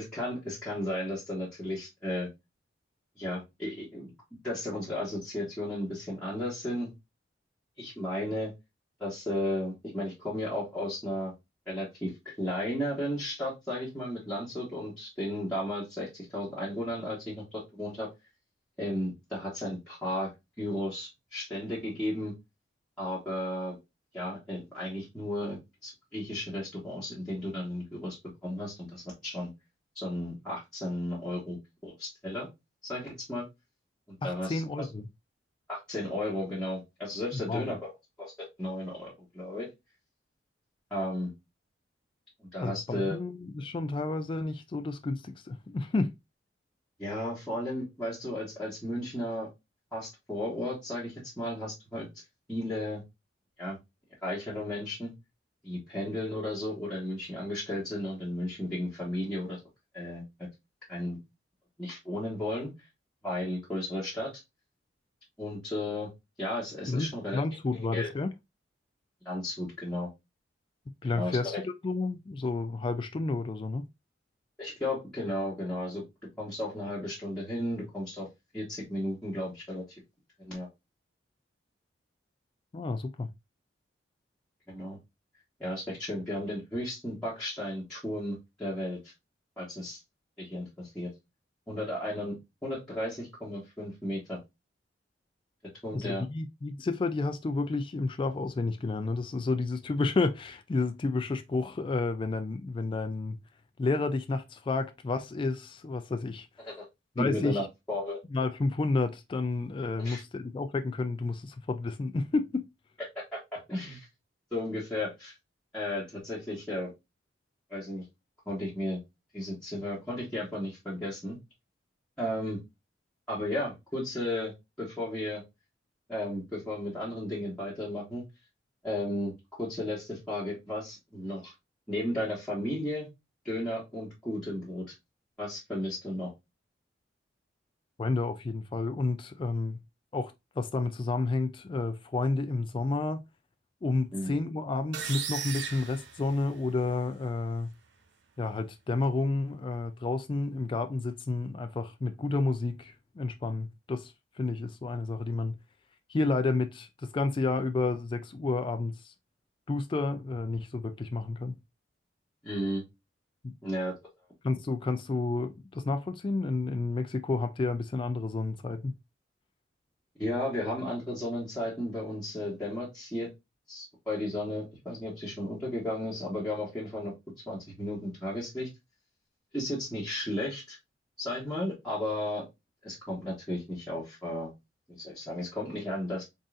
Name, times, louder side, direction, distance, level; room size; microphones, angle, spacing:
voice 1, 0.0-2.3 3.2-4.1 4.4-6.9 7.8-8.5 9.0-11.3 11.7-18.1 18.8-20.3 20.6-22.3 23.0-23.8 24.1-28.2 28.4-29.5 29.9-31.6 31.8-32.5 32.9-33.4 34.1-34.9 35.7-37.9 38.2-38.3 38.6-39.7 40.9-41.3 42.4-43.2 47.0-49.5 49.9-52.1 52.5-53.0 53.6-53.8 54.2-55.1 55.6-59.6 59.9-60.2 60.9-61.2 61.8-62.7 63.2-64.3 65.4-66.1 66.4-67.4 67.7-68.1 69.2-70.1 71.1-71.6 74.6-76.0 76.4-78.3 78.5-79.8 80.4-80.7 84.7-85.0 85.6-89.1 89.6-90.0 90.4-91.1 91.7-92.3 92.6-94.4 95.8-96.2 106.6-106.8 107.2-108.2 110.0-110.2 113.3-114.1 114.5-115.3 115.7-116.9 117.7-118.0 118.5-119.0 119.3-121.4 122.2-122.6 123.3-124.5 124.8-125.4 126.1-128.2 128.8-129.3 129.6-131.5 131.9-133.1 133.4-134.8 135.4-136.3 144.1-144.3 162.4-162.8 163.6-163.9 170.2-173.3 173.7-177.1 177.5-178.7 179.5-180.8 181.2-182.5 182.8-184.5 185.0-186.2, left 1 dB, 5° left, 1.4 m, -34 dB
voice 2, 34.2-35.1 37.3-37.7 42.6-46.1 66.9-68.3 71.0-73.9 82.7-83.3 95.9-103.4 103.8-106.5 107.2-107.6 108.3-112.6 138.0-139.8 140.1-143.2 143.8-147.7 148.4-155.5 156.1-159.1 159.7-161.6 163.4-163.5 164.4-169.0, left 3 dB, 30° left, 0.3 m, -31 dB
sound 1, 144.9-146.9, right 7 dB, 75° right, 0.7 m, -37 dB
4.0 x 3.7 x 2.4 m
head